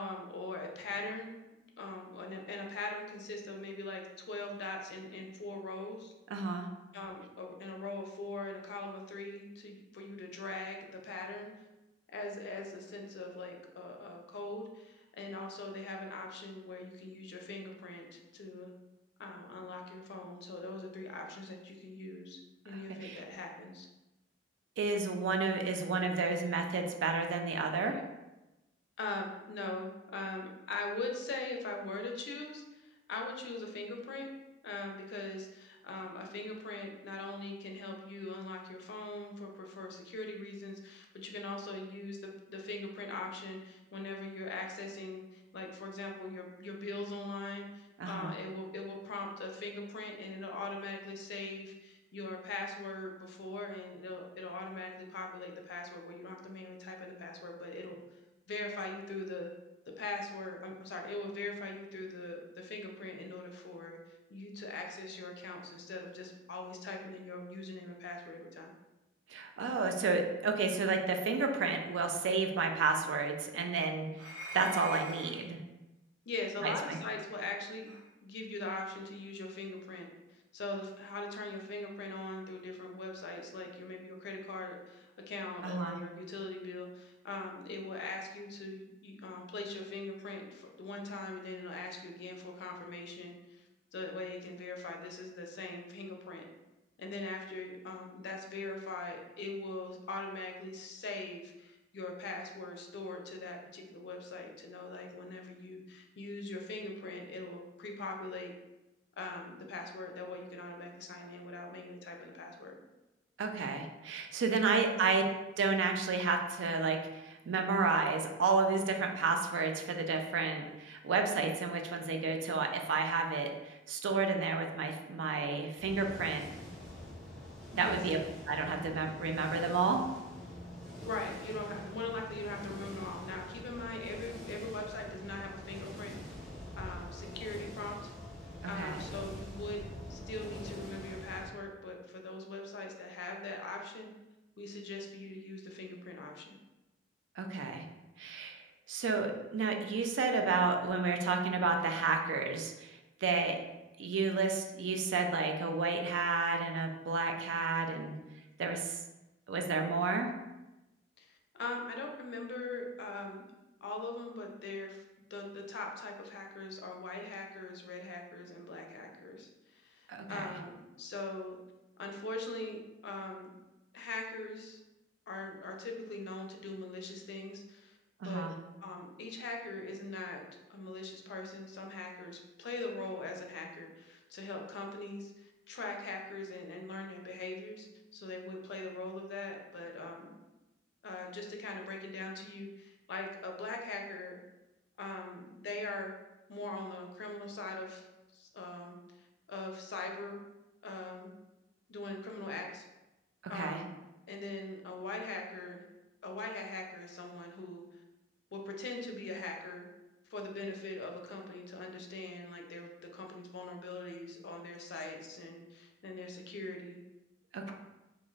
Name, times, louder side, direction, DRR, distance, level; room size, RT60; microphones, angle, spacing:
voice 1, 0.0-1.4 1.8-6.1 6.9-11.5 12.1-18.7 19.2-22.4 22.6-23.9 29.0-34.3 34.6-58.0 58.5-59.5 59.9-68.7 76.3-77.9 78.2-93.6 93.9-96.4 97.0-108.5 109.2-112.8 114.7-115.0 127.7-128.0 131.0-136.4 136.8-138.1 138.7-139.8 140.1-144.1 144.6-146.6 161.2-163.5 163.8-165.0 165.3-171.6 172.0-173.5 173.9-174.8 175.3-178.0 178.2-178.5 178.8-180.4 180.7-190.3 191.0-194.4 195.0-196.2 196.5-198.1 198.3-199.0 199.5-200.4 200.8-201.3 201.9-202.8 203.5-204.0 204.3-205.8 206.2-207.8 208.5-209.9 210.3-217.0, left 2 dB, 65° left, 3 dB, 0.4 m, -42 dB
voice 2, 6.3-6.7 23.0-23.2 24.8-28.0 48.0-48.3 69.3-74.1 74.5-75.6 76.6-76.7 85.6-86.0 113.4-115.2 115.6-126.5 127.7-128.2 128.5-130.0 138.6-139.0 147.4-147.8 148.2-148.6 148.9-153.6 154.0-158.1 158.6-159.0 159.5-160.3 170.1-170.4 178.2-178.5 203.4-203.8 217.5-217.7, right 4 dB, 75° right, 5 dB, 0.4 m, -31 dB
sound 1, 74.2-75.5 76.8-76.9 77.9-78.0, right 1 dB, 40° right, 1.1 m, -44 dB
sound 2, 125.8-141.5, left 1 dB, ahead, 0.6 m, -46 dB
2.5 x 2.4 x 3.0 m, 0.99 s
head